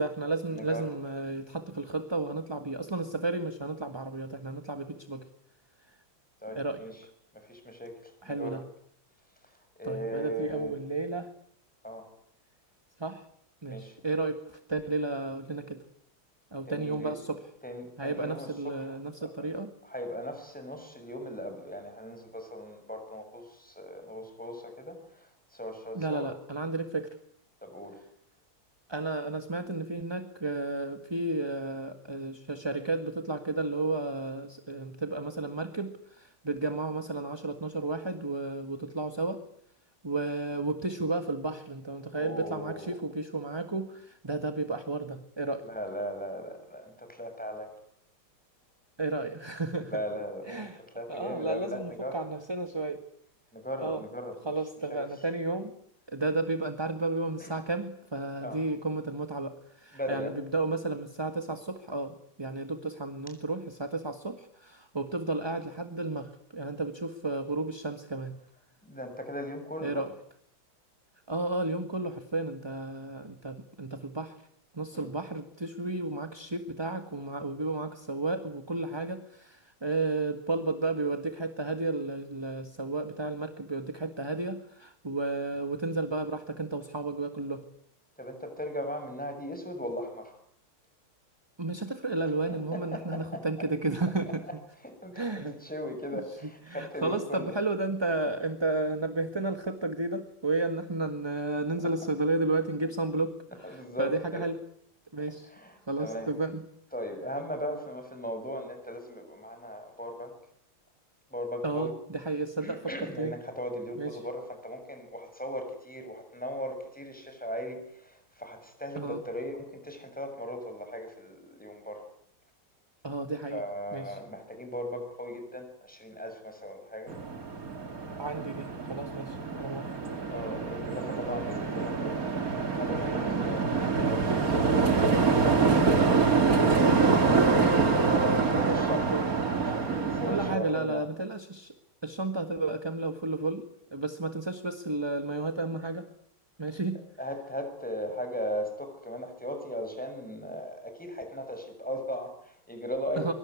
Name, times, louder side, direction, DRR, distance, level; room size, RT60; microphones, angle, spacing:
voice 1, 0.0-5.2 6.5-6.8 8.2-8.6 9.8-11.3 13.0-13.2 13.6-15.8 16.5-17.4 18.0-19.7 25.9-27.2 28.9-39.4 40.0-45.7 49.0-49.9 50.5-50.8 51.1-53.0 53.8-54.0 54.4-55.7 56.1-68.4 69.8-70.1 71.3-74.3 74.7-87.6 91.6-94.5 95.1-95.6 96.1-96.2 96.7-104.6 105.1-105.5 105.9-106.6 111.6-113.3 114.0-114.2 118.9-119.2 123.0-123.6 123.9-124.2 128.2-129.9 136.0-136.4 136.8-137.1 138.5-139.3 140.2-141.7 142.0-143.6 143.9-146.1 146.6-147.0 153.2-153.3, right 2 dB, 15° right, 8 dB, 1.5 m, -32 dB
voice 2, 0.5-0.9 6.4-7.0 7.3-8.6 9.8-10.8 11.8-12.1 13.6-14.0 16.6-17.1 17.6-18.7 19.2-19.5 19.8-26.3 27.6-28.0 42.1-43.0 45.6-47.7 49.9-52.3 53.5-54.5 54.9-55.0 57.4-57.6 58.4-58.6 59.9-60.3 68.8-70.0 74.9-75.1 88.2-90.3 92.5-93.4 94.8-97.6 101.8-101.9 103.6-104.4 105.5-106.3 106.9-110.4 111.3-111.9 112.6-122.1 123.5-127.1 130.3-134.9 137.6-139.1 139.7-141.0 147.2-153.3, equal, 5° left, 6 dB, 6.9 m, -38 dB
Amazing street ambience sounds, 127.1-140.6, right 4 dB, 45° right, 2.8 m, -25 dB
25.0 x 24.0 x 9.7 m, 0.67 s
omnidirectional pair, 2.3 m